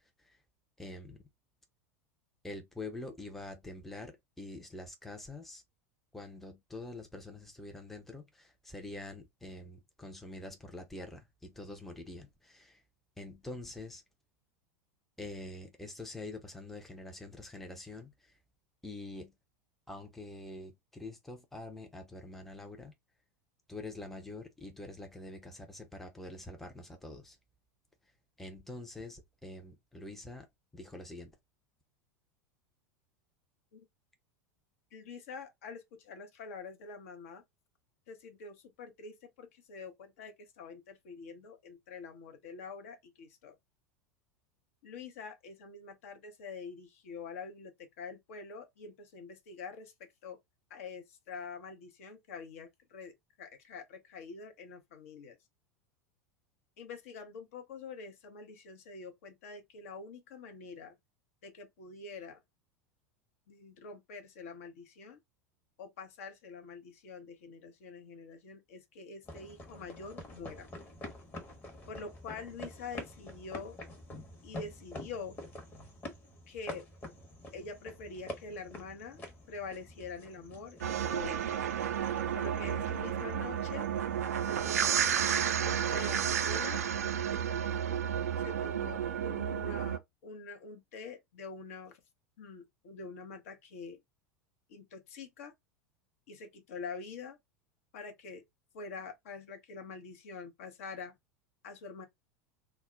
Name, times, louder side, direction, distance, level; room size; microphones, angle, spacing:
voice 1, 0.8-1.3 2.4-5.6 6.1-12.8 13.2-14.0 15.2-18.4 18.8-19.3 19.9-22.9 23.7-27.4 28.4-30.5 30.7-31.3, left 2 dB, 5° left, 0.5 m, -45 dB
voice 2, 34.9-37.4 38.1-43.6 44.8-50.4 50.7-55.4 56.8-61.0 61.4-62.4 63.5-65.2 65.8-70.7 71.9-73.8 74.4-75.4 76.5-76.8 77.5-81.6 82.3-83.9 84.4-85.0 85.6-86.8 88.4-92.0 92.4-94.0 94.7-95.5 96.3-97.4 97.9-98.4 98.7-101.2 101.6-102.1, left 4 dB, 55° left, 0.7 m, -46 dB
sound 1, 69.2-86.7, left 1 dB, 20° left, 0.9 m, -48 dB
sound 2, 80.8-90.0, right 9 dB, 65° right, 0.4 m, -32 dB
2.2 x 2.1 x 3.5 m
figure-of-eight pair, 80°, 9 cm